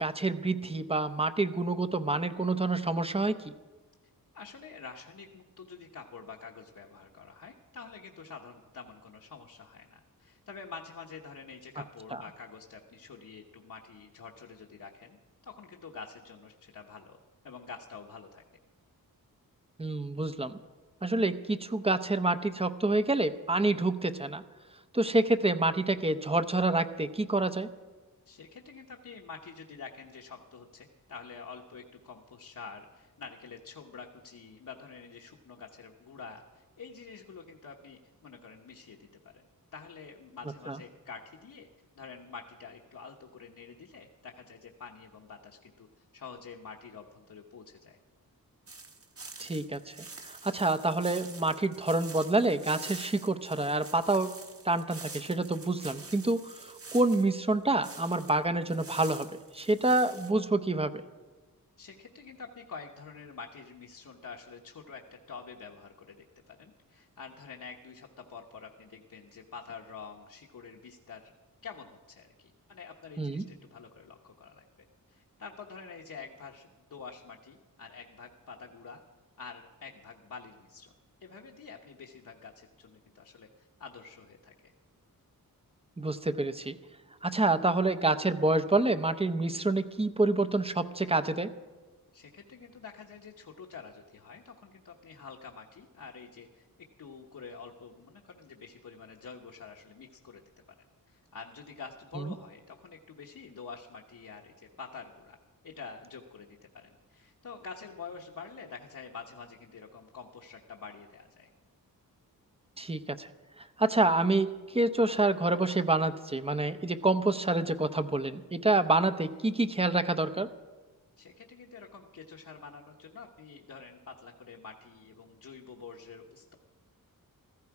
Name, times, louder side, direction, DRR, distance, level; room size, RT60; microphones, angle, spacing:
voice 1, 0.0-3.3 12.1-12.2 19.8-20.6 21.0-24.4 24.9-27.7 40.7-40.8 49.4-50.0 50.4-54.3 54.6-60.9 73.2-73.4 86.0-86.8 87.2-91.5 102.2-102.3 112.8-113.3 113.8-120.5, right 2 dB, 15° right, 11 dB, 0.6 m, -27 dB
voice 2, 4.3-15.2 15.4-17.2 17.4-18.4 28.3-39.1 39.3-39.4 39.7-41.7 42.0-48.0 61.8-71.3 71.6-74.6 75.1-79.0 79.4-80.9 81.2-84.7 92.1-96.7 97.0-100.4 101.1-105.4 105.6-106.5 106.7-111.5 121.2-126.6, left 5 dB, 60° left, -1 dB, 1.1 m, -47 dB
sound 1, 48.7-58.3 58.7-60.3, right 3 dB, 40° right, 1.3 m, -47 dB
15.0 x 14.5 x 4.8 m, 1.3 s
wide cardioid pair, 115°, 36 cm